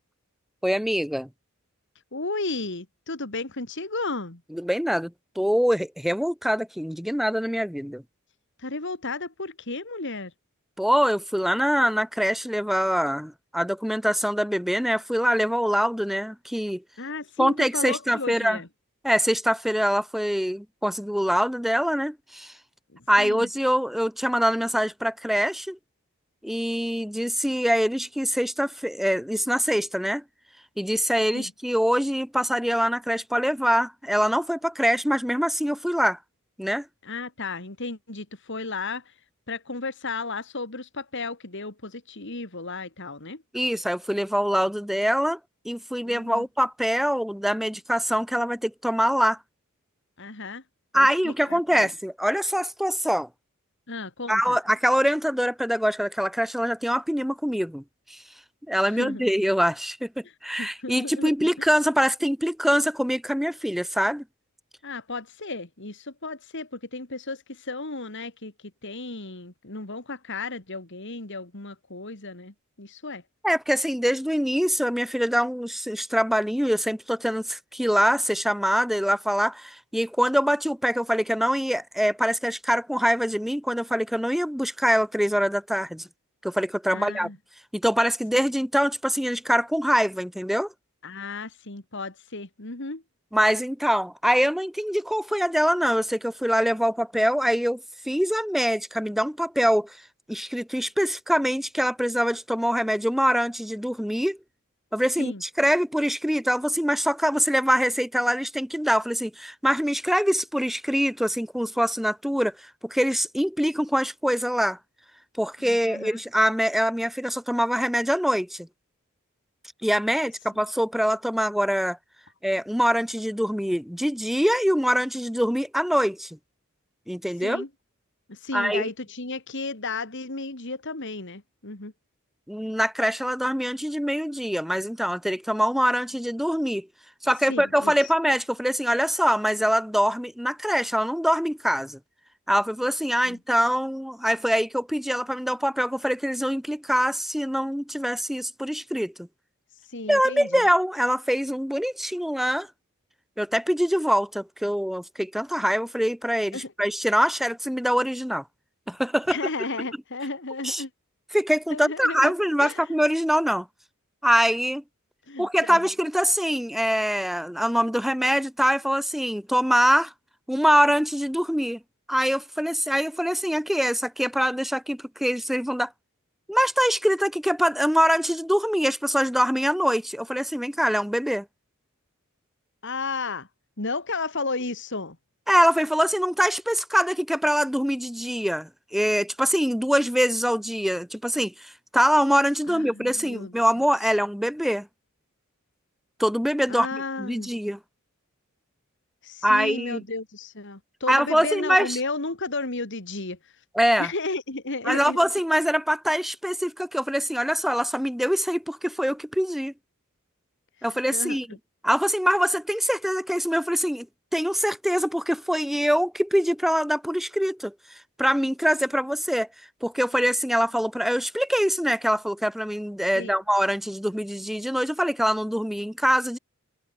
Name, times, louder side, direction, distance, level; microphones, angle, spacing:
voice 1, 0.6-1.3 4.5-8.0 10.8-16.8 17.4-18.6 19.0-22.5 23.1-25.8 26.4-30.2 30.8-36.2 36.6-36.8 43.5-45.4 45.6-49.4 50.9-53.3 54.3-57.8 58.1-58.2 58.7-60.1 60.4-64.2 73.4-86.1 86.4-87.3 87.7-90.7 93.3-97.8 98.1-99.9 100.3-104.4 104.9-112.5 112.8-114.8 115.4-118.7 119.8-122.0 122.4-126.4 127.1-127.6 128.5-128.9 132.5-136.9 137.2-142.0 142.5-149.3 150.1-152.7 153.4-158.4 158.9-159.4 160.6-160.8 161.3-163.7 164.2-164.8 165.4-170.1 170.5-171.8 172.1-175.9 176.5-181.5 185.5-194.9 196.2-196.9 197.2-197.8 199.4-200.0 201.1-202.0 203.7-204.1 204.8-209.7 210.8-211.5 211.8-214.1 214.3-217.7 218.2-219.5 219.8-226.4, equal, ahead, 1.3 m, -24 dB
voice 2, 2.1-4.4 8.6-10.3 17.0-18.7 22.9-23.5 31.3-31.5 37.0-39.0 39.5-43.4 46.0-46.4 50.2-50.6 50.9-51.9 53.9-54.6 58.9-59.2 60.6-61.5 64.8-68.5 68.8-73.2 86.9-87.4 91.0-93.0 105.2-105.4 115.6-116.2 127.4-127.7 128.3-131.9 137.5-137.9 143.3-143.4 149.9-150.6 156.5-156.7 159.3-160.9 161.7-162.3 162.6-162.8 165.3-165.8 182.8-183.5 183.8-185.2 192.7-193.5 196.7-197.5 199.2-203.4 204.0-205.2 211.1-211.6 223.1-223.4, left 3 dB, 55° left, 2.6 m, -33 dB
head